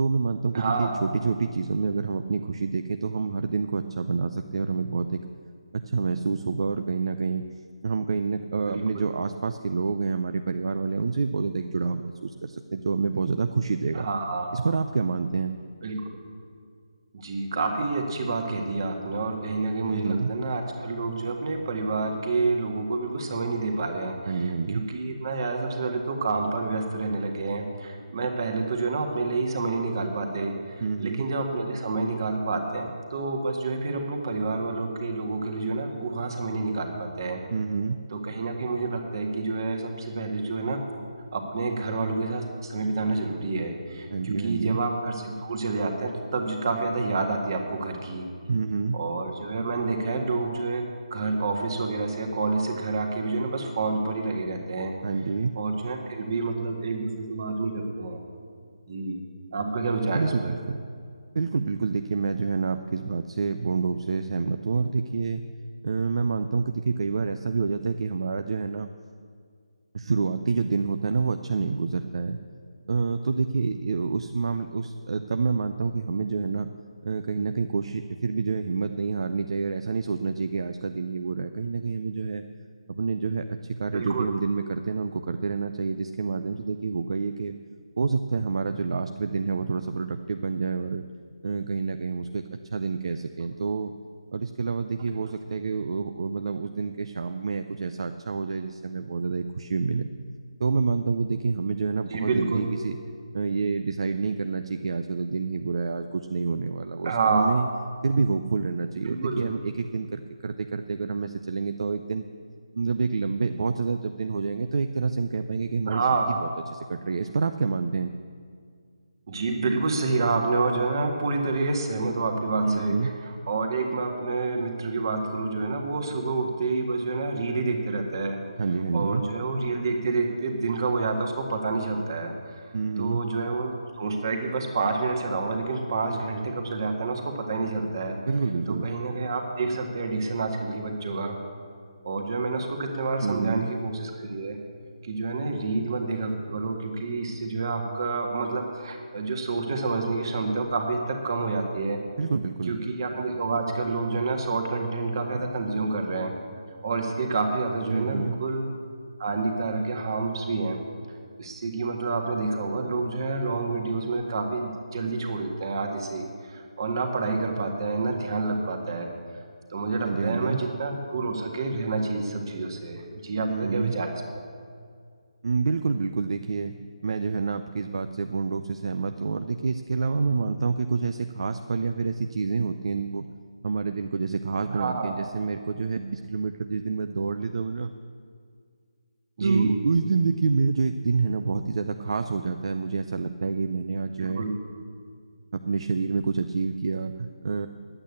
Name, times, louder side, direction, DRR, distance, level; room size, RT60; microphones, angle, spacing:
voice 1, 0.0-5.2 5.7-7.4 7.8-14.1 14.5-15.5 19.9-20.3 24.3-24.8 30.8-31.2 37.5-38.0 44.1-44.8 48.5-49.0 55.0-55.6 60.1-60.8 61.3-65.4 65.8-68.9 69.9-72.4 72.9-76.7 77.0-82.4 82.9-87.5 88.0-91.0 91.4-92.4 92.7-93.9 94.3-100.1 100.6-103.0 103.3-107.7 108.0-112.2 112.8-116.4 116.7-118.1 122.6-123.1 128.6-129.2 132.7-133.2 138.3-138.9 143.2-143.7 152.2-152.7 157.9-158.4 170.0-170.6 173.5-174.0 175.4-176.7 177.0-183.3 183.6-187.9 189.4-194.4 195.5-197.7, right 4 dB, 55° right, 8 dB, 0.5 m, -27 dB
voice 2, 0.5-1.0 8.7-9.1 13.9-14.5 15.8-16.1 17.1-37.4 38.1-40.8 41.3-48.3 48.9-54.9 55.5-58.2 58.9-59.2 59.5-60.6 83.9-84.3 102.1-102.6 107.0-107.5 109.0-109.5 115.9-116.3 119.3-128.4 128.9-138.2 138.7-141.4 142.0-144.6 145.0-152.0 152.7-156.3 156.8-158.6 159.2-160.8 161.4-169.1 169.7-174.1 184.7-185.1 189.4-189.8 194.2-194.5, right 3 dB, 40° right, 3 dB, 1.7 m, -28 dB
10.5 x 8.9 x 8.4 m, 2.1 s
figure-of-eight pair, 165°, 3 cm